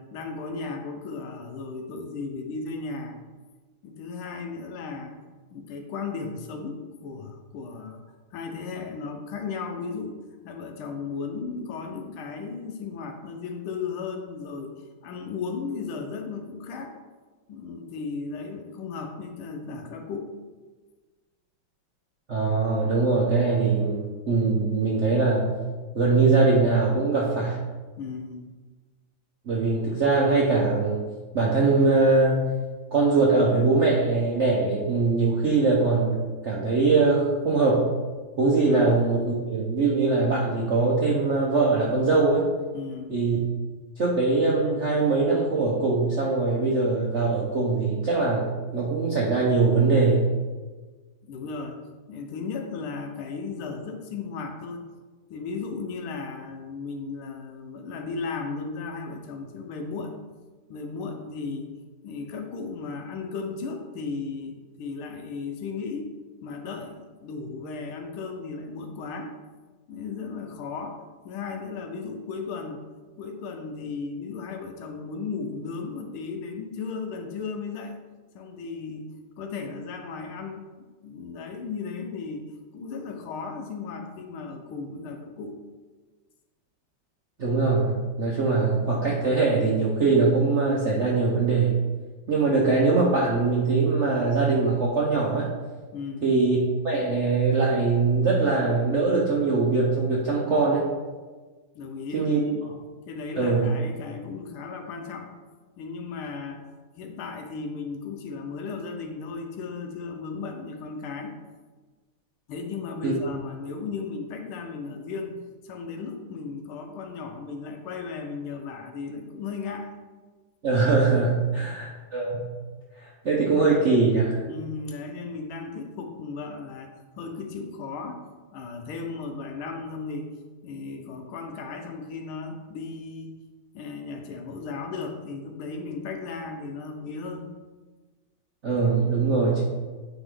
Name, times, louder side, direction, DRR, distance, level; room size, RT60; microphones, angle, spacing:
voice 1, 0.0-3.2 3.8-5.2 5.5-8.0 8.3-10.2 10.4-14.7 15.0-16.9 17.5-20.3 28.0-28.5 38.7-38.8 42.7-43.2 51.2-51.8 52.1-54.8 55.3-60.1 60.7-61.7 62.0-66.1 66.4-69.3 69.9-71.0 71.2-72.8 73.2-78.0 78.3-85.6 95.9-96.3 101.7-102.6 103.1-105.3 105.8-106.7 107.0-111.3 112.5-119.9 121.5-121.7 124.5-128.2 128.5-130.3 130.6-133.4 133.7-137.5, left 4 dB, 75° left, 4 dB, 1.6 m, -35 dB
voice 2, 22.3-25.5 25.9-27.5 29.5-31.0 31.3-32.4 32.9-36.2 36.4-37.9 38.4-42.5 43.1-43.4 44.0-48.5 48.7-50.3 87.4-91.7 92.3-95.5 96.2-96.6 96.8-100.8 102.1-102.4 103.4-103.7 113.0-113.1 120.6-122.4 123.0-124.4 138.6-139.6, right 3 dB, 65° right, -4 dB, 0.7 m, -22 dB
9.3 x 3.5 x 3.6 m, 1.3 s
omnidirectional pair, 2.4 m